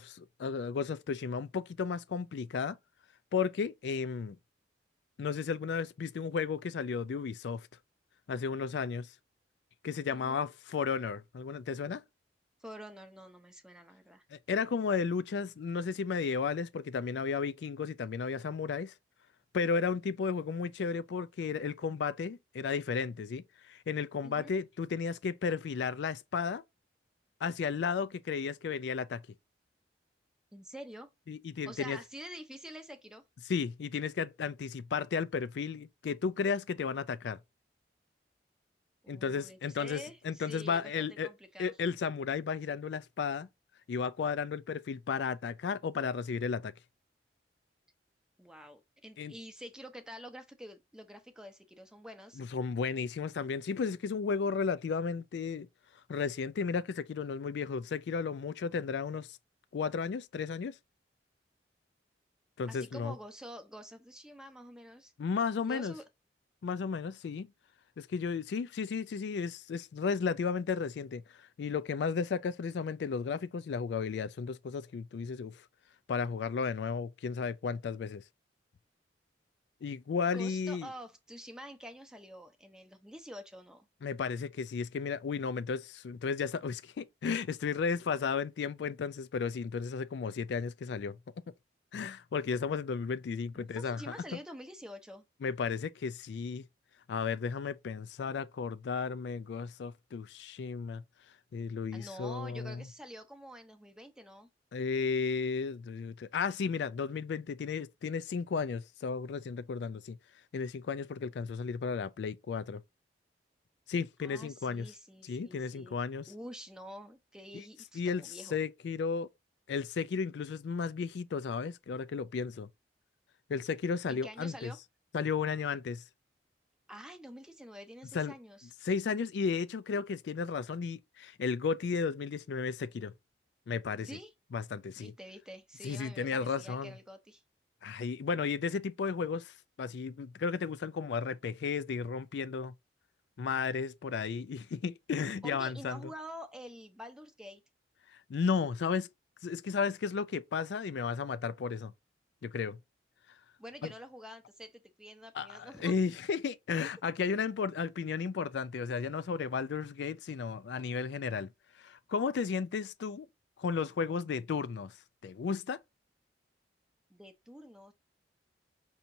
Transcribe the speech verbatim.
uh, Ghost of Tsushima un poquito más complicada porque em, no sé si alguna vez viste un juego que salió de Ubisoft hace unos años que se llamaba For Honor. ¿Alguna te suena? For Honor, no, no me suena, la verdad. E- Era como de luchas, no sé si medievales, porque también había vikingos y también había samuráis, pero era un tipo de juego muy chévere porque era- el combate era diferente, ¿sí? En el Ujú. combate tú tenías que perfilar la espada hacia el lado que creías que venía el ataque. ¿En serio? Y, y te- O sea, tenías, así de difícil es Sekiro. sí, y tienes que a- anticiparte al perfil que tú creas que te van a atacar. Entonces, Uy, no entonces, sé. entonces Sí, va es el, bastante el, complicado. el, el samurái va girando la espada y va cuadrando el perfil para atacar o para recibir el ataque. Wow. En- Y Sekiro, ¿qué tal? Los gráficos, los gráficos de Sekiro son buenos. Son buenísimos también. Sí, pues es que es un juego relativamente reciente. Mira que Sekiro no es muy viejo. Sekiro a lo mucho tendrá unos cuatro años, tres años. Así Entonces, como no. Gozo, Ghost of Tsushima, más o menos. Más o Ghost of- menos. Más o menos, sí. Es que yo, sí, sí, sí, sí, sí, es, es relativamente reciente. Y lo que más destaca es precisamente los gráficos y la jugabilidad. Son dos cosas que tú dices, uff, para jugarlo de nuevo, quién sabe cuántas veces. Igual Ghost y of Tsushima, ¿en qué año salió? ¿En el dos mil dieciocho o no? me parece que sí, es que mira, uy, no, entonces, entonces ya está, es que estoy re desfasado en tiempo entonces, pero sí, entonces hace como siete años que salió. Porque ya estamos en dos mil veinticinco Ghost entonces, of Tsushima salió ajá. en dos mil dieciocho. Me parece que sí. A ver, déjame pensar, acordarme. Ghost of Tsushima. eh, lo Ah, no, yo creo que hizo. se salió como en dos mil veinte, ¿no? eh, Ah, sí, mira, dos mil veinte tiene, tiene cinco años. Estaba recién recordando, sí. Tiene cinco años porque alcanzó a salir para la Play cuatro. Sí, tiene Ah, cinco sí, años. sí, Sí, sí, tiene cinco sí. años. Ush, no, qué Y, vieji- y el como viejo. Sekiro. El Sekiro incluso es más viejito, ¿sabes? Que ahora que lo pienso. El Sekiro ¿En qué salió año salió? antes. Salió un año antes. Ah, en dos mil diecinueve tiene seis Sal- años. Seis años y de hecho creo que tienes razón y el GOTY de dos mil diecinueve es Sekiro. Me parece. ¿Sí? Bastante, sí. Viste, viste. Sí, Sí, a sí, mí me tenías parecía que era el razón. GOTY. Ay, bueno, y de ese tipo de juegos, así, creo que te gustan como R P Gs, de ir rompiendo madres por ahí y, y Oye, ¿y no has avanzando. jugado el Baldur's Gate? No, ¿sabes? Es que sabes qué es lo que pasa y me vas a matar por eso, yo creo. Bueno, yo no lo he jugado, entonces te estoy pidiendo una opinión. Ah, eh, Aquí hay una impor- opinión importante, o sea, ya no sobre Baldur's Gate, sino a nivel general. ¿Cómo te sientes tú con los juegos de turnos? ¿Te gusta? De turnos.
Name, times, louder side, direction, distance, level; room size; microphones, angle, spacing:
voice 1, 0.0-2.8 3.3-4.4 5.2-7.7 8.3-9.1 9.8-12.0 14.3-18.9 19.5-26.6 27.4-29.2 31.3-32.0 33.5-37.4 39.1-41.3 41.6-43.5 43.9-46.7 49.2-49.3 52.4-55.7 56.1-59.4 59.7-60.7 62.6-63.1 65.2-65.9 66.6-67.5 68.0-75.6 76.1-78.2 79.8-80.9 84.0-91.2 91.9-94.1 95.4-96.6 97.1-101.0 101.5-102.8 104.7-110.2 110.5-112.8 113.9-114.9 115.2-116.3 118.0-119.3 119.7-122.7 123.5-124.7 125.1-126.0 128.1-128.3 128.8-133.1 133.7-134.1 134.5-135.1 135.8-136.9 137.8-142.7 143.4-146.0 148.3-149.1 149.4-151.9 152.4-152.8 153.8-153.9 155.3-161.5 161.8-163.3 163.6-164.9 165.2-165.8, left 5 dB, 70° left, 0.3 m, -34 dB
voice 2, 10.1-10.4 12.6-14.2 24.2-24.5 30.5-31.1 31.7-33.2 39.0-41.8 48.4-52.4 62.6-65.1 65.6-66.0 80.3-83.9 93.5-95.2 101.9-104.5 114.2-116.0 116.3-118.5 124.1-124.8 126.9-128.7 134.0-134.3 135.0-137.4 145.4-147.6 153.6-155.9 167.1-167.9, equal, 5° right, 0.6 m, -48 dB
5.5 x 2.8 x 2.6 m
head